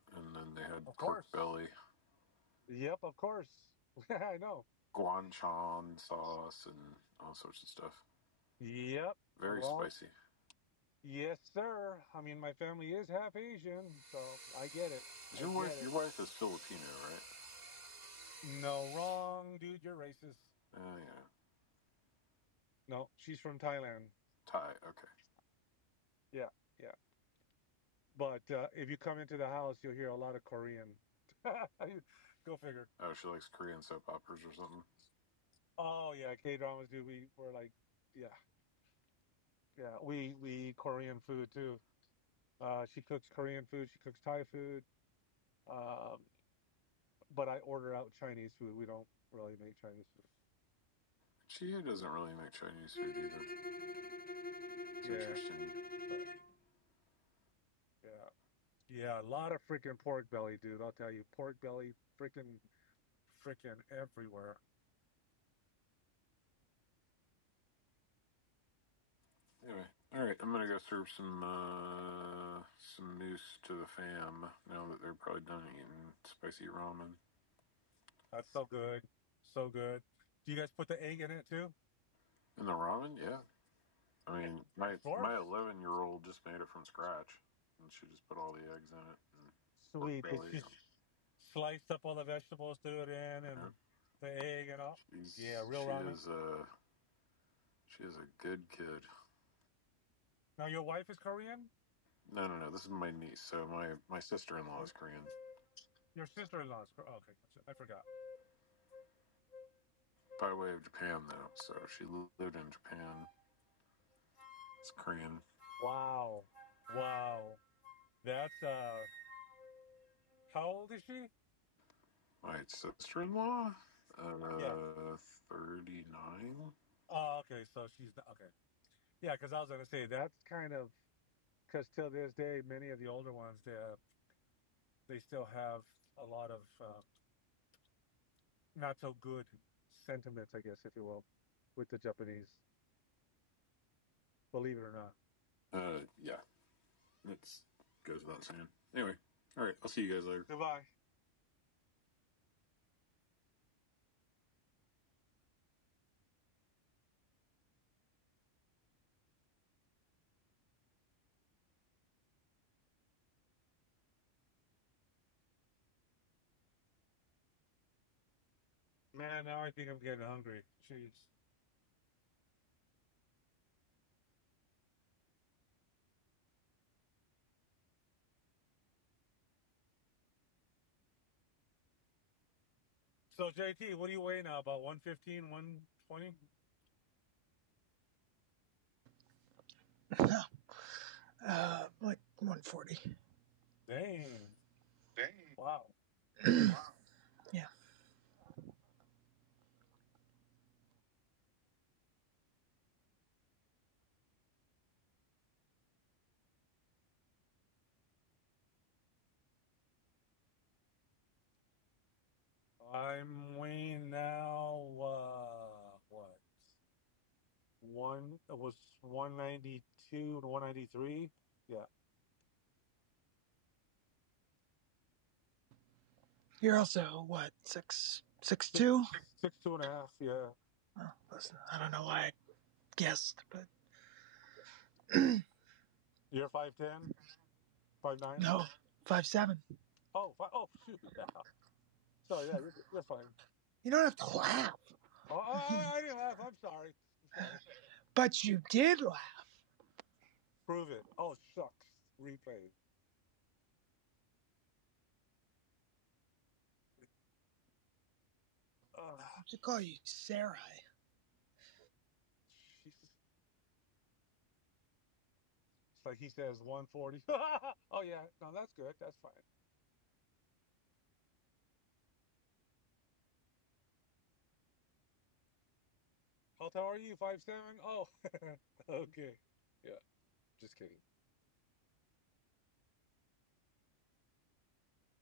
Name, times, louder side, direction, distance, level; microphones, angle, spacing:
voice 1, 0.1-1.9 4.9-8.0 9.4-10.1 15.3-17.2 20.7-21.3 24.5-25.1 33.0-34.8 51.5-53.5 55.0-55.7 69.6-77.2 82.6-83.5 84.3-87.4 87.8-89.5 90.0-90.7 93.5-93.7 95.1-96.8 97.9-99.3 102.2-105.3 105.8-105.9 110.4-113.3 114.8-115.4 122.4-126.7 145.7-146.5 147.2-147.6 148.0-149.2 149.6-150.5, left 5 dB, 60° left, 1.7 m, -44 dB
voice 2, 2.7-3.7 4.0-4.6 8.6-9.1 9.5-9.9 11.0-15.0 15.3-15.9 18.4-20.3 22.9-24.1 26.3-26.5 26.8-27.0 28.1-31.0 31.4-32.9 35.8-37.7 38.1-38.4 39.8-41.8 42.6-44.8 45.7-46.2 47.3-49.0 49.3-50.0 55.0-55.4 56.1-56.2 58.0-58.3 58.9-62.6 63.4-64.6 78.3-79.0 79.4-80.0 80.5-81.7 85.0-85.3 89.9-90.6 91.4-93.7 94.2-95.0 95.3-96.2 100.6-101.7 104.8-104.9 106.2-107.2 107.8-108.0 115.8-116.5 116.9-117.6 118.2-119.1 120.5-121.3 124.6-124.8 127.1-128.5 129.2-130.9 131.7-134.0 135.1-135.8 136.2-137.0 138.8-139.4 139.9-141.2 141.8-142.5 144.5-145.1 150.5-150.8 169.1-171.2 183.3-186.4 193.9-194.5 195.6-195.9 212.8-216.4 217.8-221.3 221.7-221.9 228.7-228.8 229.6-230.5 231.7-231.8 236.3-237.1 238.0-238.5 240.1-241.4 242.3-243.3 245.3-246.9 247.4-247.6 250.7-251.9 252.2-252.7 258.9-259.4 262.5-262.9 266.0-269.3 276.6-278.1 278.4-278.6 278.9-279.4 279.8-280.0 280.6-281.0, left 8 dB, 90° left, 1.4 m, -44 dB
Screech FX, 13.8-19.3, right 2 dB, 35° right, 2.1 m, -53 dB
Bowed string instrument, 52.9-56.5, left 2 dB, 10° left, 0.5 m, -45 dB
sound 1, 104.8-104.9 105.2-105.6 106.4-106.5 107.7-108.5 108.9-109.1 109.5-109.7 110.3-110.6 111.2-112.0 113.0-113.4 114.4-115.0 115.6-118.1 118.3-120.7, left 2 dB, 40° left, 2.6 m, -55 dB
voice 3, 190.1-193.2 195.2-195.5 196.4-196.9 197.5-197.7 198.6-198.7 226.6-229.1 231.0-232.3 233.0-233.7 234.2-234.8 235.1-235.4 238.4-238.7 239.1-239.6 243.8-244.8 245.7-245.9 247.3-249.4 259.5-260.8, right 12 dB, 90° right, 1.0 m, -35 dB
omnidirectional pair, 1.3 m